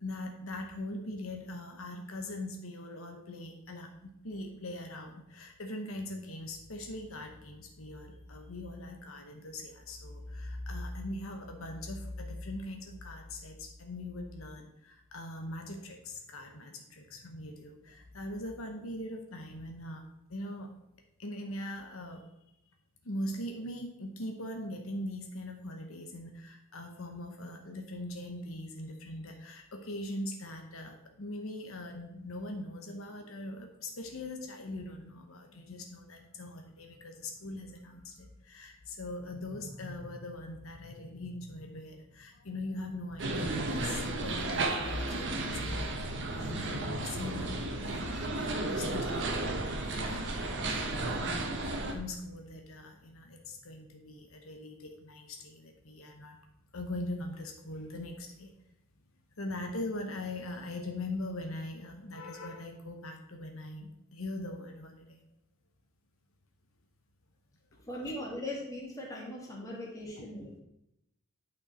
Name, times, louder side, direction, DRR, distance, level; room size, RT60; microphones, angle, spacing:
voice 1, 0.0-20.0 20.3-20.7 21.2-22.3 23.0-56.4 56.7-58.5 59.4-65.2 67.7-68.1 70.2-70.3, left 1 dB, 70° left, 4 dB, 1.0 m, -41 dB
sound 1, 43.2-51.9, right 2 dB, 55° right, 1.2 m, -33 dB
voice 2, 67.9-70.6, left 1 dB, 15° left, -3 dB, 2.1 m, -39 dB
9.4 x 5.5 x 4.3 m, 0.84 s
head